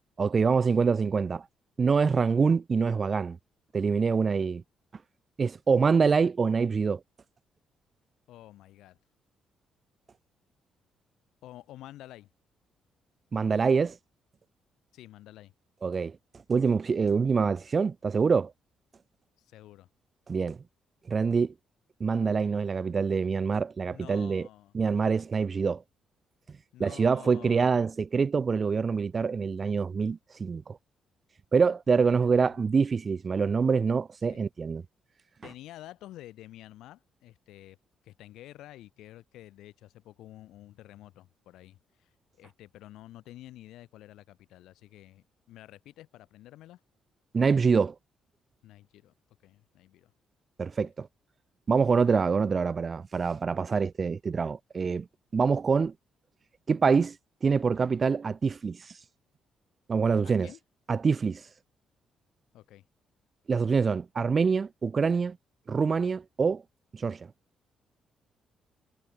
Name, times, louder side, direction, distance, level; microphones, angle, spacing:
voice 1, 0.2-1.4 1.8-3.4 3.7-4.6 5.4-7.0 13.3-14.0 15.8-16.2 16.5-18.5 20.3-20.6 21.1-21.5 22.0-24.5 24.7-25.8 26.8-30.8 31.5-34.8 47.3-47.9 50.6-51.1 51.7-55.1 55.3-55.9 56.7-57.2 57.4-58.8 59.9-60.5 60.9-61.4 63.5-65.4 65.7-66.6 66.9-67.2, right 5 dB, 40° right, 0.4 m, -25 dB
voice 2, 8.3-9.0 11.4-12.3 14.9-15.5 19.4-19.9 23.9-24.7 26.7-27.9 32.0-32.5 34.3-34.4 35.4-37.8 38.0-42.1 42.4-46.8 48.6-49.1 49.4-50.1 50.8-50.9 60.2-60.6 62.5-62.8, left 14 dB, 85° left, 2.4 m, -49 dB
cardioid pair, 90°, 0 cm